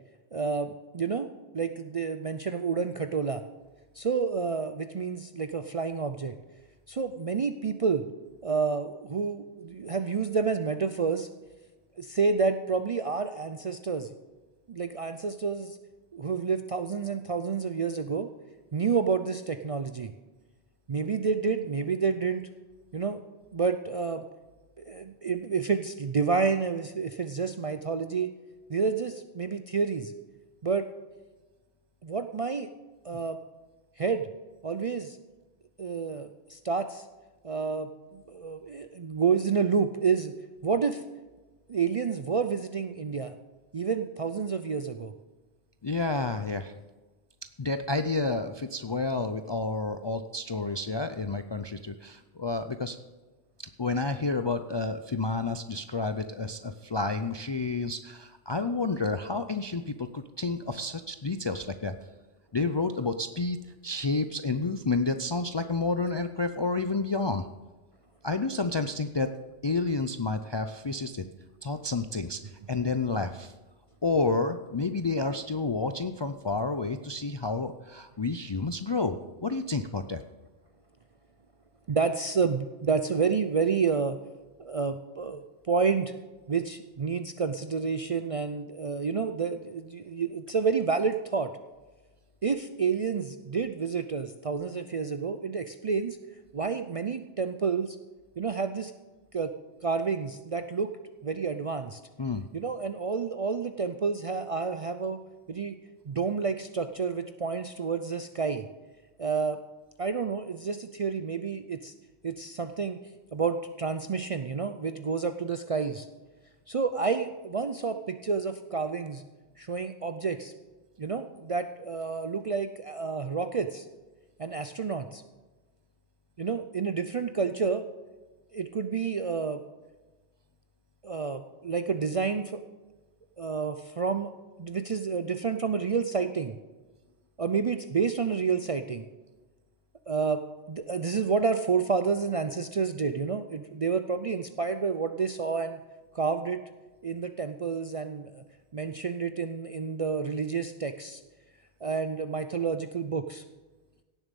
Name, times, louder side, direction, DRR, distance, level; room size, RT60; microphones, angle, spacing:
voice 1, 0.3-1.3 1.5-3.4 4.0-6.3 6.9-8.1 8.4-11.3 12.0-14.1 14.7-15.8 16.1-18.3 18.7-20.1 20.9-22.5 22.9-23.2 23.5-24.3 24.8-28.3 28.7-30.1 30.6-30.9 32.0-32.7 33.0-33.4 34.0-34.3 34.6-35.2 35.8-37.0 37.4-40.3 40.6-41.0 41.7-43.3 43.7-45.1 81.9-84.2 84.6-85.4 85.7-86.1 86.5-91.5 92.4-96.2 96.5-98.0 98.4-98.9 99.3-99.5 99.8-100.9 101.2-102.0 102.5-105.2 105.5-105.8 106.1-108.6 109.2-109.6 110.0-111.9 112.2-113.0 113.3-116.1 116.7-119.2 119.6-120.5 121.0-123.8 124.4-125.2 126.4-127.9 128.5-129.6 131.0-132.6 133.4-134.3 134.6-136.6 137.4-139.1 140.1-140.4 140.7-145.8 146.1-146.6 147.0-148.4 148.7-151.2 151.8-153.4, right 5 dB, 50° right, 9 dB, 0.4 m, -29 dB
voice 2, 45.8-46.7 47.6-53.0 53.6-61.9 62.5-67.5 68.2-69.4 69.6-71.2 71.6-72.4 72.7-73.5 74.0-80.2 102.2-102.4, left 3 dB, 45° left, 8 dB, 0.3 m, -30 dB
17.0 x 7.3 x 5.3 m, 1.2 s
omnidirectional pair, 1.2 m